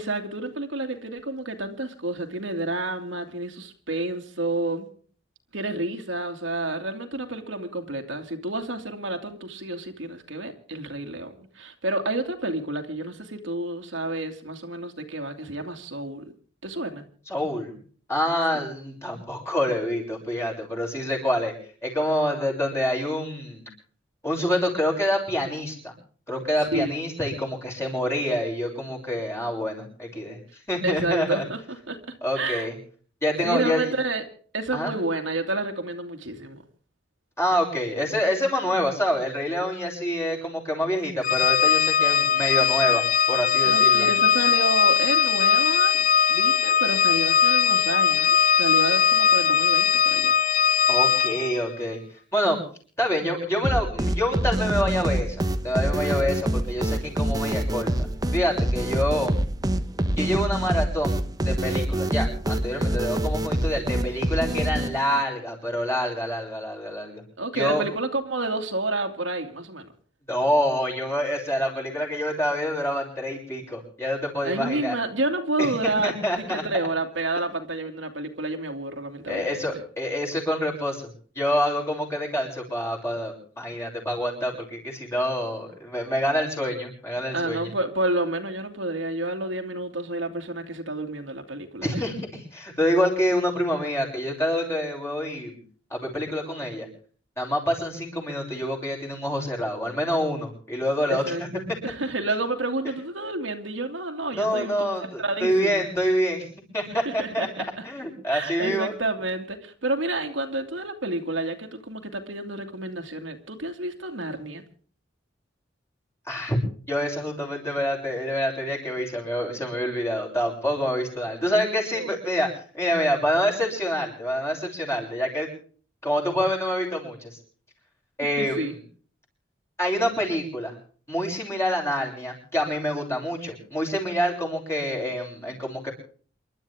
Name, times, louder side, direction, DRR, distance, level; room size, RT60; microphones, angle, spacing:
voice 1, 0.0-4.9 5.5-16.2 16.6-17.0 26.7-26.9 30.8-31.6 31.9-32.0 32.3-32.7 33.4-34.2 34.5-36.6 43.6-46.0 46.3-50.3 67.4-69.9 74.4-79.7 87.3-92.0 101.1-104.7 105.2-105.8 107.0-107.8 108.3-114.6 121.9-122.1 128.2-128.7, right 2 dB, 85° right, 5 dB, 2.5 m, -29 dB
voice 2, 17.3-17.7 18.1-21.5 21.8-23.6 24.2-25.9 26.3-30.4 30.7-31.4 32.2-32.7 33.2-33.9 34.7-34.9 37.4-44.1 50.9-52.0 52.3-52.6 53.0-58.1 58.3-59.3 60.2-67.2 67.5-67.8 70.3-74.9 75.6-75.7 76.0-76.6 79.3-81.1 81.3-87.7 91.8-95.6 95.9-96.9 97.4-101.4 101.7-101.8 104.3-106.5 106.7-107.5 107.8-108.9 116.3-116.6 116.9-125.5 126.0-127.4 128.2-128.7 129.8-130.7 131.1-135.9, equal, 15° left, 0 dB, 6.8 m, -27 dB
Organ, 41.2-51.6, left 8 dB, 45° left, 0.7 m, -20 dB
sound 1, 53.6-65.2, right 1 dB, 20° right, 1.1 m, -26 dB
28.5 x 12.5 x 3.5 m, 0.44 s
head